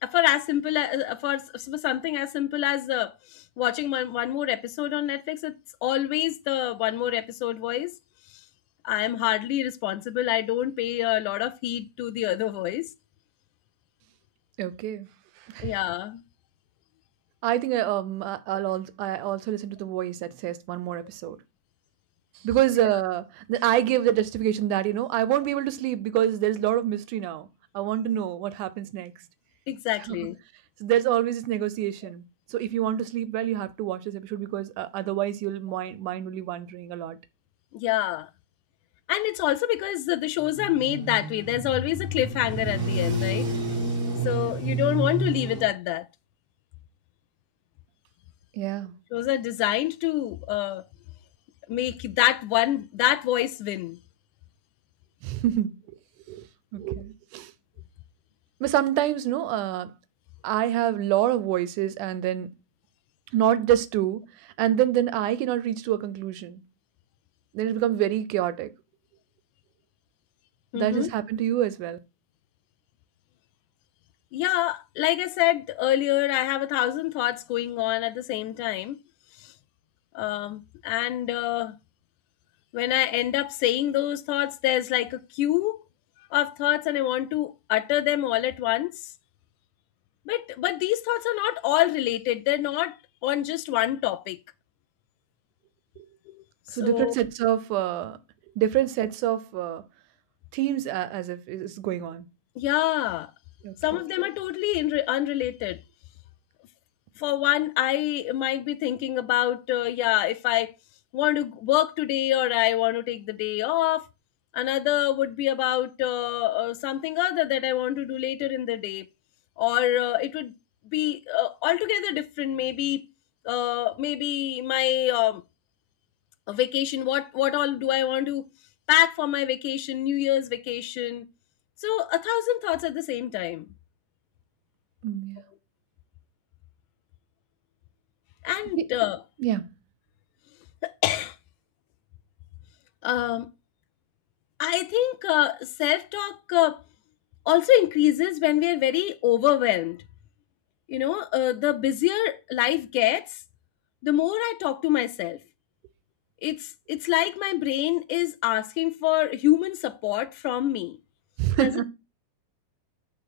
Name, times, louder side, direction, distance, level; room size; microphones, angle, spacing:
voice 1, 0.0-5.5 5.8-7.9 8.8-12.9 15.6-16.2 29.7-30.3 37.7-38.3 39.1-43.5 44.3-46.1 49.1-50.8 51.7-54.0 70.7-71.1 74.3-79.0 79.4-79.5 80.2-81.7 82.7-85.8 86.3-88.9 90.3-93.0 93.2-94.4 96.3-96.4 96.8-97.1 102.6-103.3 103.8-105.8 107.2-110.7 111.1-114.1 114.5-119.1 119.6-120.5 120.9-123.0 123.5-125.4 126.5-128.4 128.9-131.3 131.8-133.7 138.4-139.2 140.8-141.4 143.0-143.5 144.6-146.8 147.5-150.0 150.9-153.4 154.0-155.4 156.4-161.0 161.6-161.8, left 14 dB, 80° left, 2.0 m, -26 dB
voice 2, 14.6-15.1 15.5-15.7 17.4-21.4 22.4-27.5 27.7-29.1 30.0-30.2 30.8-32.2 32.5-37.2 48.6-48.9 55.2-55.8 56.3-56.4 56.7-57.5 58.6-59.9 60.4-62.5 63.3-64.2 64.6-66.6 67.5-68.7 70.8-72.0 96.7-98.2 98.6-99.8 100.5-102.3 103.6-103.8 135.0-135.4 138.8-138.9 139.4-139.7 161.4-161.8, right 12 dB, 80° right, 2.2 m, -26 dB
sound 1, 40.5-45.7, right 2 dB, 25° right, 1.4 m, -29 dB
8.0 x 4.9 x 5.8 m
omnidirectional pair, 3.6 m